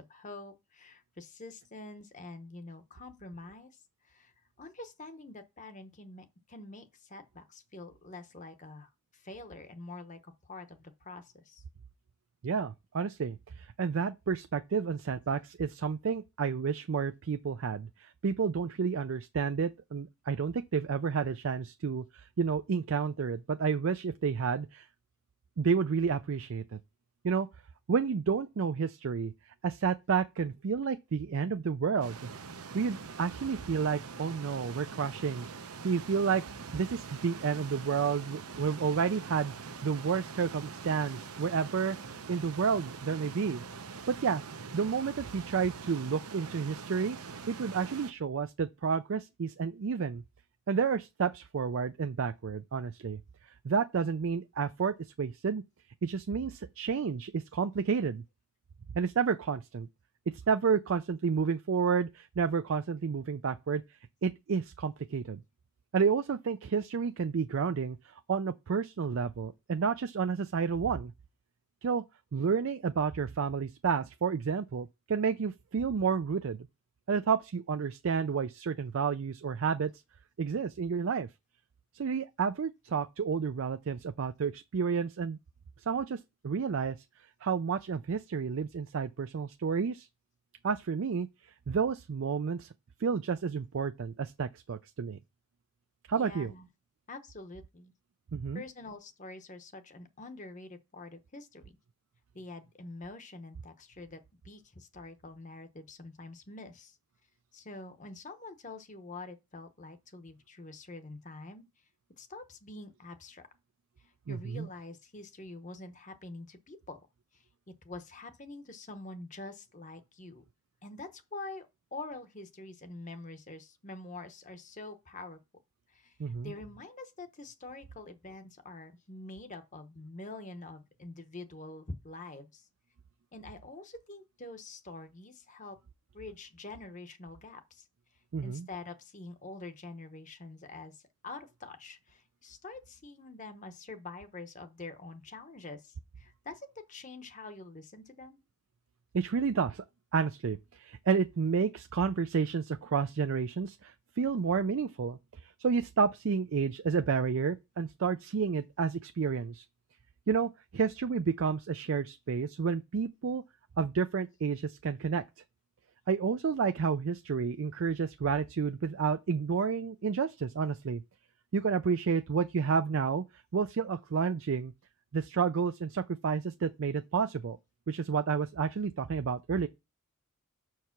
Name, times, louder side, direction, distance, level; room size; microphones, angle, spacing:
voice 1, 0.0-3.7 4.0-4.3 4.6-11.6 96.1-96.7 97.1-97.9 98.5-101.8 102.3-107.0 107.5-111.7 112.2-113.5 114.0-117.0 117.3-120.4 120.8-125.4 125.9-132.7 133.3-135.8 136.1-137.9 138.4-148.4, left 2 dB, 35° left, 0.9 m, -46 dB
voice 2, 12.4-24.9 25.6-26.8 27.2-27.5 27.9-29.3 29.6-32.2 32.7-36.4 36.7-43.6 44.1-44.4 44.7-47.2 47.5-50.2 50.7-53.2 53.6-55.6 56.0-58.2 58.9-59.9 60.3-63.8 64.2-65.4 65.9-68.0 68.3-71.1 71.8-72.0 72.3-76.7 77.1-79.9 80.4-81.3 81.9-85.4 85.9-87.0 87.4-90.1 90.6-91.3 91.7-92.7 93.0-95.2 96.1-96.5 98.3-98.6 114.3-114.7 126.2-126.5 138.3-138.7 149.1-149.8 150.1-159.6 160.3-163.4 163.8-165.2 166.1-171.0 171.5-173.2 173.5-174.7 175.1-177.6 177.9-179.7, right 6 dB, 60° right, 0.4 m, -30 dB
sound 1, 32.0-48.1, right 5 dB, 80° right, 0.8 m, -44 dB
6.7 x 4.7 x 5.8 m
head